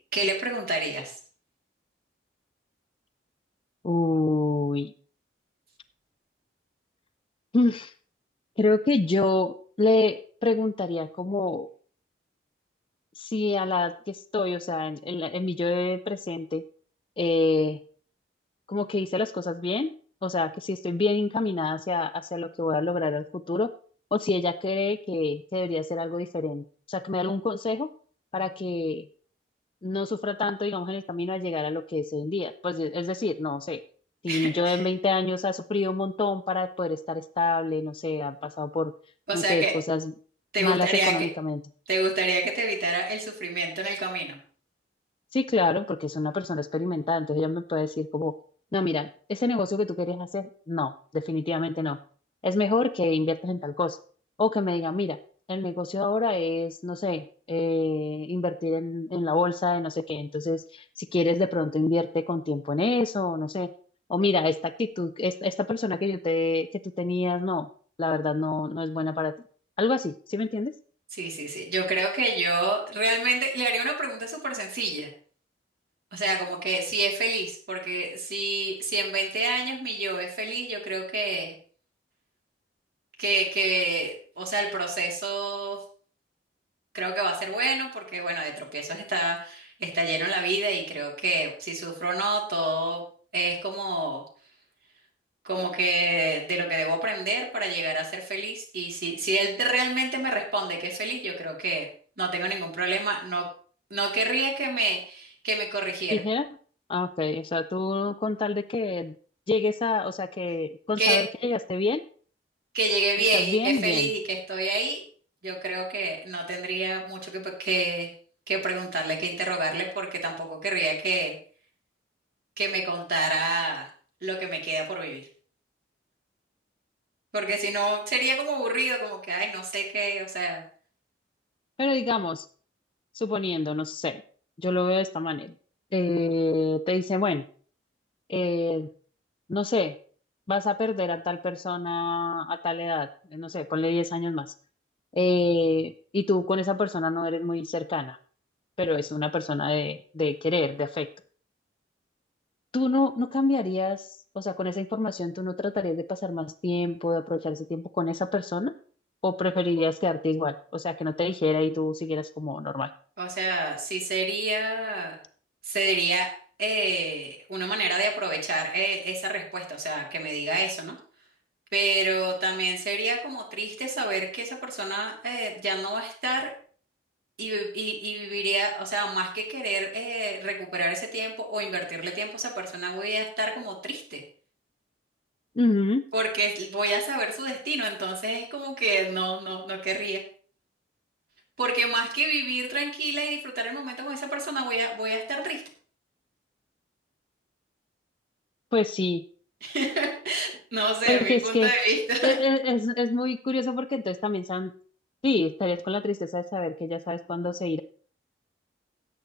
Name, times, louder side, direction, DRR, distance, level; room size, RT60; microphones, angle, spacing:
voice 1, 0.1-1.1 34.3-34.9 39.3-39.8 40.5-41.3 41.9-44.4 71.1-75.1 76.1-81.5 83.2-85.8 86.9-93.0 93.3-94.2 95.4-101.9 102.2-103.4 103.9-106.2 111.0-111.2 112.7-115.0 115.4-118.1 118.5-121.3 122.6-123.9 124.2-125.3 127.3-130.6 163.2-165.1 165.6-171.0 171.7-176.5 177.4-184.2 186.1-190.2 191.6-195.6 199.6-202.4, right 2 dB, 55° right, 1 dB, 3.0 m, -28 dB
voice 2, 3.8-4.9 7.5-7.9 8.6-11.7 13.2-16.6 17.2-17.8 18.7-19.9 20.2-23.7 24.1-27.9 28.3-29.1 29.8-33.8 34.2-38.9 39.3-40.1 40.6-41.6 45.3-48.3 48.7-52.0 52.4-54.0 54.4-55.2 55.5-63.7 64.1-67.7 68.0-69.3 69.8-70.7 106.1-106.5 106.9-109.1 109.5-112.0 113.3-114.1 131.8-132.4 133.2-134.2 134.6-135.5 135.9-137.4 138.3-138.9 139.5-140.0 140.5-144.5 145.1-148.2 148.8-151.1 152.7-154.0 154.4-158.7 159.2-162.9 185.6-186.0 198.7-199.2 201.1-201.7 202.2-204.7 205.2-207.8, left 3 dB, 30° left, 13 dB, 0.4 m, -27 dB
17.0 x 8.2 x 3.1 m, 0.43 s
head